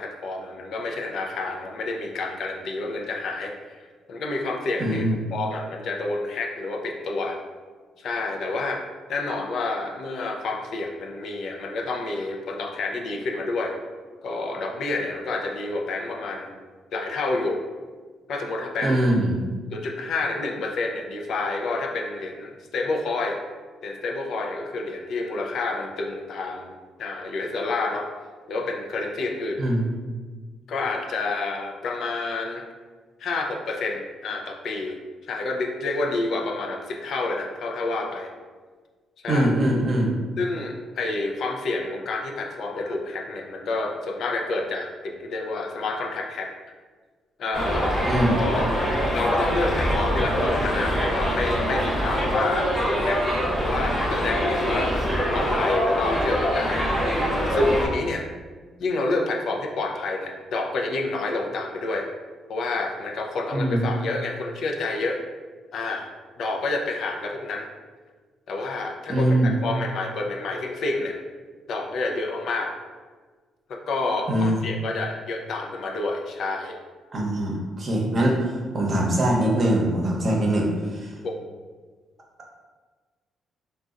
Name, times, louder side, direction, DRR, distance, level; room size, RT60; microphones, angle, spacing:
voice 1, 0.0-3.8 4.1-5.0 5.3-7.4 8.0-8.8 9.1-13.8 14.2-16.5 16.9-17.6 18.3-19.0 19.7-23.4 23.8-28.1 28.5-29.6 30.7-32.6 33.2-35.0 35.3-38.3 39.2-39.5 40.4-46.5 47.4-48.0 48.3-48.6 49.1-53.2 53.6-56.9 57.5-58.3 58.8-62.1 62.5-65.2 65.7-66.1 66.4-67.7 68.5-71.2 71.7-72.7 73.7-76.8 81.2-81.4, left 3 dB, 65° left, 1 dB, 0.4 m, -29 dB
voice 2, 4.8-5.1 18.8-19.3 29.6-29.9 39.3-40.1 48.0-48.4 63.5-63.8 69.1-69.5 74.3-74.5 77.1-81.1, right 1 dB, 40° right, -1 dB, 0.7 m, -22 dB
Subway metro underground, 47.5-57.9, equal, 20° left, 0.9 m, -24 dB
3.8 x 2.2 x 2.4 m, 1.4 s
cardioid pair, 90°, 0 cm